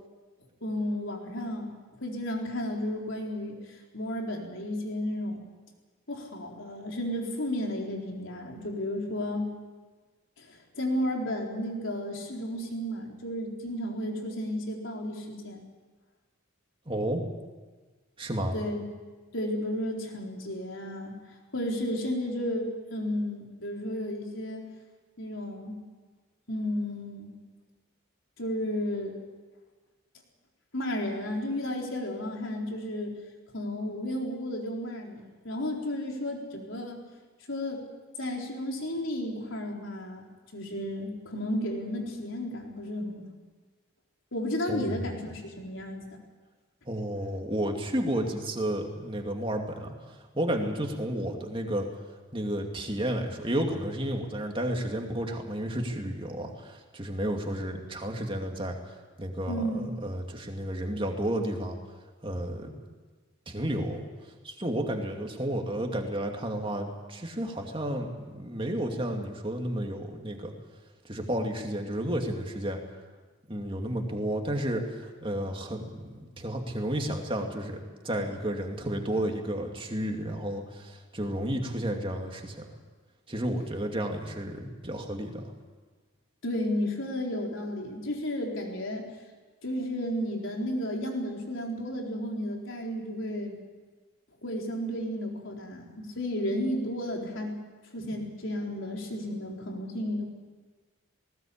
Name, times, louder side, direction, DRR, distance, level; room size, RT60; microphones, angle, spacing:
voice 1, 0.6-1.7 2.0-5.4 6.1-9.5 10.4-15.6 18.5-18.8 19.3-21.1 21.5-24.7 25.2-25.8 26.5-27.3 28.4-29.2 30.7-33.1 33.5-37.0 37.5-37.8 38.2-40.3 40.5-43.3 44.3-46.1 59.5-59.9 86.4-89.1 89.6-93.6 94.4-97.5 97.9-100.3, left 1 dB, 75° left, 0 dB, 4.2 m, -33 dB
voice 2, 16.9-17.2 18.2-18.6 44.7-45.0 46.9-51.9 52.3-58.8 59.2-61.8 62.2-62.7 63.5-70.5 71.0-72.8 73.5-77.8 78.0-82.6 83.3-85.5, right 1 dB, 25° right, 2 dB, 2.5 m, -32 dB
19.0 x 19.0 x 8.8 m, 1.4 s
head